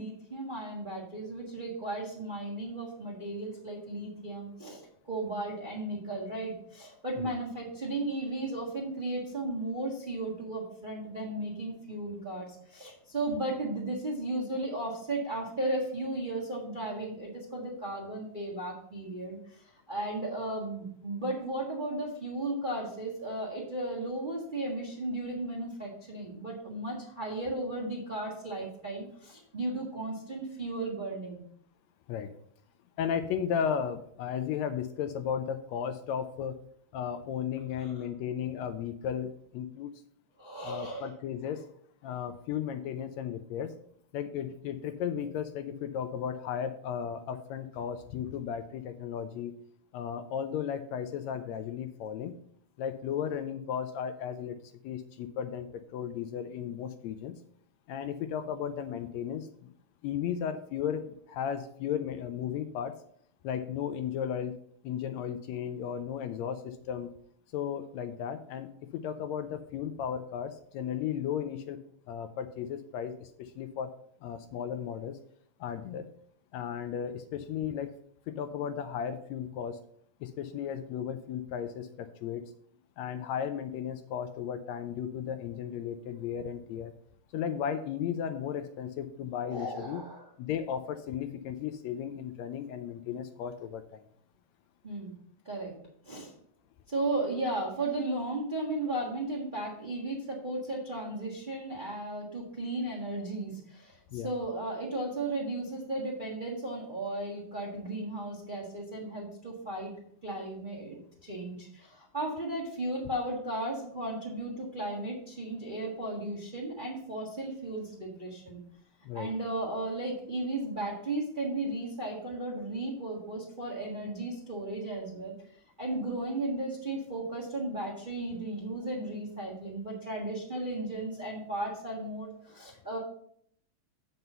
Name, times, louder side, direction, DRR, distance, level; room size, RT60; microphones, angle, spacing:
voice 1, 0.0-31.4 37.8-38.1 40.4-41.1 89.4-90.3 94.8-95.1 95.4-95.7 96.0-96.3 96.9-109.9 110.2-118.6 119.1-125.3 125.8-133.0, right 2 dB, 25° right, -3 dB, 1.1 m, -35 dB
voice 2, 33.0-36.6 36.9-39.9 40.6-41.7 42.0-43.7 44.1-49.5 49.9-52.3 52.8-54.6 54.8-57.4 57.9-59.7 60.0-63.0 63.4-64.6 64.8-67.1 67.5-71.8 72.1-73.9 74.2-75.2 75.6-76.1 76.5-77.9 78.3-79.8 80.2-82.4 83.0-86.9 87.3-90.0 90.4-94.1 104.1-104.3 119.1-119.3, left 8 dB, 80° left, 9 dB, 1.8 m, -35 dB
7.7 x 5.4 x 5.5 m, 0.64 s
omnidirectional pair, 3.3 m